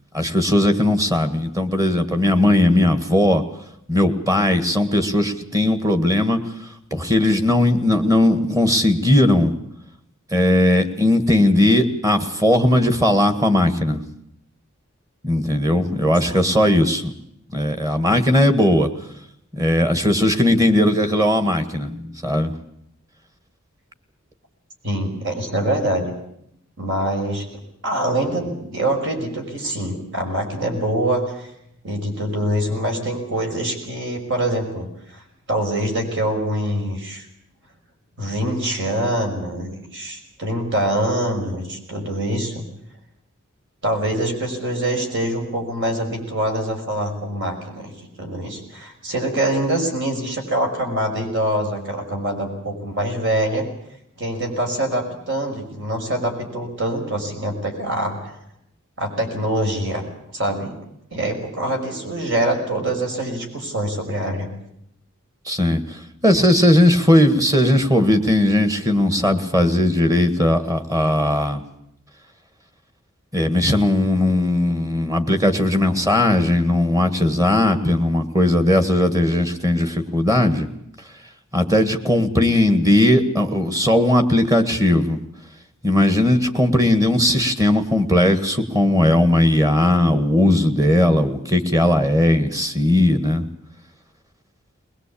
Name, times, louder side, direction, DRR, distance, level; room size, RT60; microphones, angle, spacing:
voice 1, 0.1-3.4 3.9-6.4 6.9-9.5 10.3-14.0 15.2-17.1 17.5-18.9 19.5-22.6 65.5-71.6 73.3-80.7 81.5-85.2 85.8-93.5, left 1 dB, 15° right, 9 dB, 1.8 m, -18 dB
voice 2, 24.8-26.1 26.8-27.5 27.8-31.5 31.8-34.9 35.1-35.2 35.5-37.3 38.2-42.6 43.8-53.6 54.2-58.4 59.0-60.1 60.3-60.8 61.1-64.5, right 1 dB, 60° right, 3 dB, 5.8 m, -24 dB
21.5 x 20.5 x 8.6 m, 0.75 s
head